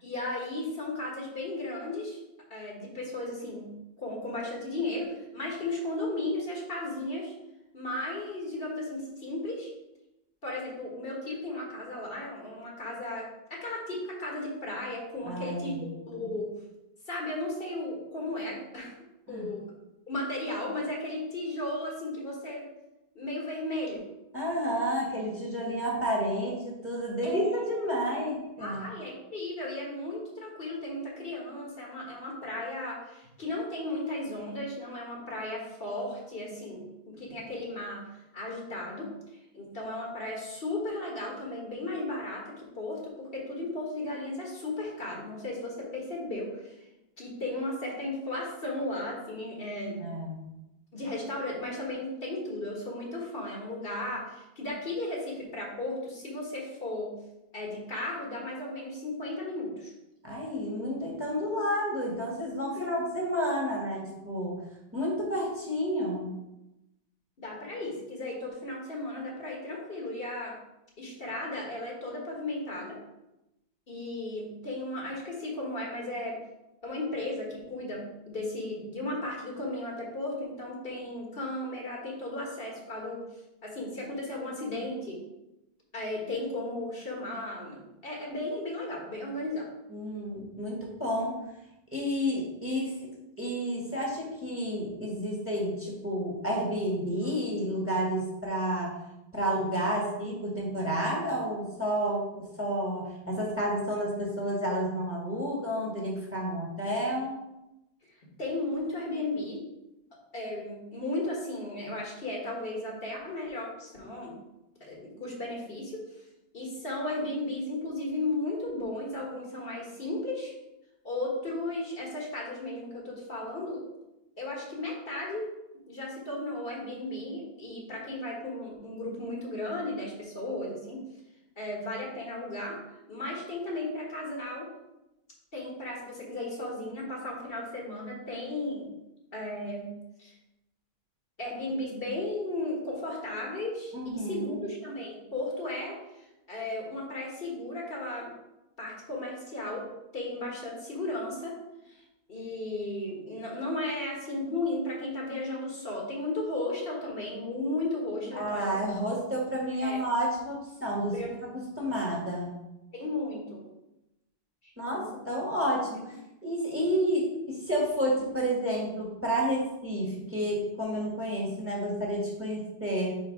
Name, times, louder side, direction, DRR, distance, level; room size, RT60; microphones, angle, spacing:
voice 1, 0.0-2.2 2.5-3.7 4.0-7.3 7.7-9.7 10.4-16.5 17.1-18.9 19.3-19.7 20.1-22.7 23.2-24.0 27.2-27.7 28.1-28.3 28.6-38.1 38.3-39.1 39.5-46.8 47.2-50.1 50.9-57.1 57.5-59.9 62.8-62.9 67.4-70.6 71.0-73.0 73.9-76.4 76.8-83.2 83.6-85.2 85.9-89.7 108.4-109.6 110.3-114.3 114.8-116.0 116.5-120.5 121.0-123.8 124.4-125.5 125.9-131.0 131.6-132.8 133.1-134.7 135.5-138.9 139.3-139.9 140.2-140.3 141.4-146.0 146.5-148.3 148.8-149.9 150.1-151.6 151.9-152.0 152.3-158.7 159.8-160.0 161.1-161.3 162.9-163.6 164.6-165.1, left 2 dB, 65° left, -2 dB, 1.6 m, -35 dB
voice 2, 15.2-15.9 19.3-19.5 24.3-28.8 50.0-50.4 60.2-64.5 64.9-66.3 89.9-91.4 91.9-93.1 93.4-98.9 99.3-102.3 102.6-107.4 143.9-144.6 158.3-161.2 161.8-162.5 164.8-173.2, equal, 15° right, -3 dB, 1.5 m, -30 dB
4.6 x 4.5 x 4.7 m, 0.93 s
omnidirectional pair, 1.0 m